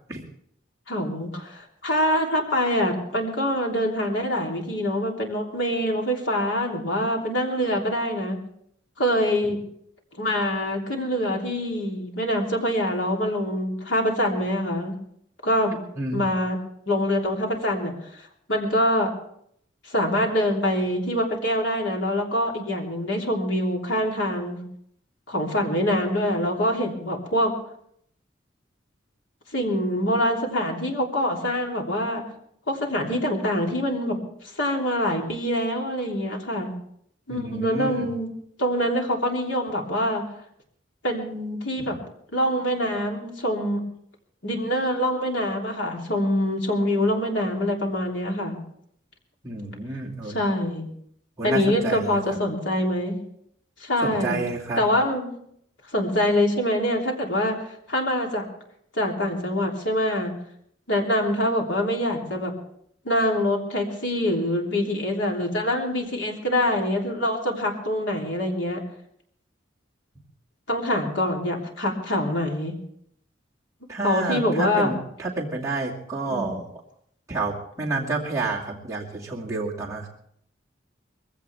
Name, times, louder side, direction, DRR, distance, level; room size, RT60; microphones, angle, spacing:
voice 1, 0.9-8.4 9.0-9.6 10.2-14.9 15.4-15.8 16.1-16.6 16.9-18.2 18.5-19.1 19.9-24.7 25.3-27.5 29.5-32.2 32.7-34.2 34.4-36.7 37.3-38.3 38.6-40.2 41.0-41.9 42.3-43.8 44.4-48.6 50.3-50.9 51.4-53.2 53.8-54.4 54.8-55.3 55.9-58.5 59.0-60.3 60.9-62.5 63.0-68.8 70.7-72.8 74.0-74.9 76.3-76.6, equal, 75° left, 0 dB, 3.3 m, -25 dB
voice 2, 16.0-16.3 37.3-38.1 41.8-41.9 49.4-50.4 51.4-52.4 54.0-54.8 73.9-76.7 77.3-80.1, right 3 dB, 15° right, -6 dB, 2.4 m, -29 dB
21.0 x 16.0 x 3.5 m, 0.69 s
head